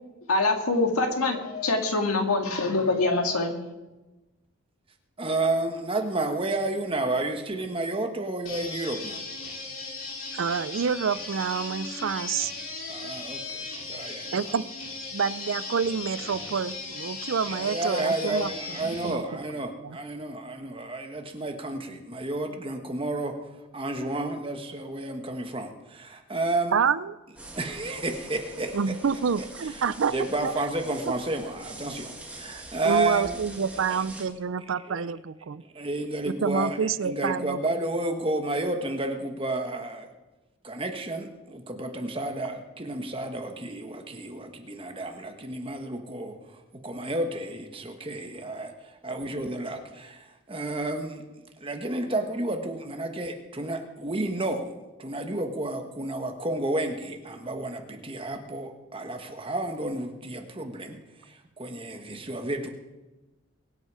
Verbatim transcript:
Alafu Fatma, chatroom naomba unisaidie kwa ajili ya maswali. Uh, Nadma, where are you now? Are you still in Mayotte or you are in Europe now? Uh, Europe now, I'm in France. Ah, okay. Sorry. But they are calling Metropole. Ukiwa Mayotte, yeah, yeah, yeah, I know, I know, I know, I know. I, that's my country. Mayotte, Grand Comoro, Anjouan, that's uh, where I'm coming from. Um, huh? Je parle français comme français, moi. Attention. Moi aussi, je parle un peu, je ne parle pas beaucoup. Ingalikuwa bado wewe uko Mayotte, ingalikupa connection, ukapata msaada, kila msaada wa wa kibinadamu, lakini madhara uko uko Mayotte, it's okay. I, I wish you the luck. Um, lakini nitakujua tu, manake tuna we know tunajua kwa kuna Wakongo wengi ambao wanapitia hapo, alafu hao ndio wanatia problem kwenye visiwa vyetu.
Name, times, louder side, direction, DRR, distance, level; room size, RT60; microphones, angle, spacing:
voice 1, 0.3-3.6, left 2 dB, 90° left, 4 dB, 2.0 m, -24 dB
voice 2, 5.2-9.2 12.9-14.3 17.5-23.4 23.7-26.7 27.6-28.9 30.1-33.4 34.9-35.0 35.6-36.8 37.0-40.1 40.6-46.4 46.7-48.7 49.0-54.7 55.0-62.7, right 2 dB, 25° right, 5 dB, 1.3 m, -31 dB
sound 1, 8.5-19.1, left 3 dB, 65° left, 3.6 m, -37 dB
voice 3, 10.3-12.5 14.3-14.6 15.1-18.5 18.8-19.2 19.8-20.0 26.7-27.2 28.7-30.1 30.4-30.5 32.8-35.6 36.2-37.6, right 6 dB, 65° right, 17 dB, 0.4 m, -28 dB
sound 2, 27.4-34.2, right 2 dB, 5° right, 1.7 m, -44 dB
23.0 x 8.2 x 4.8 m, 1.1 s
head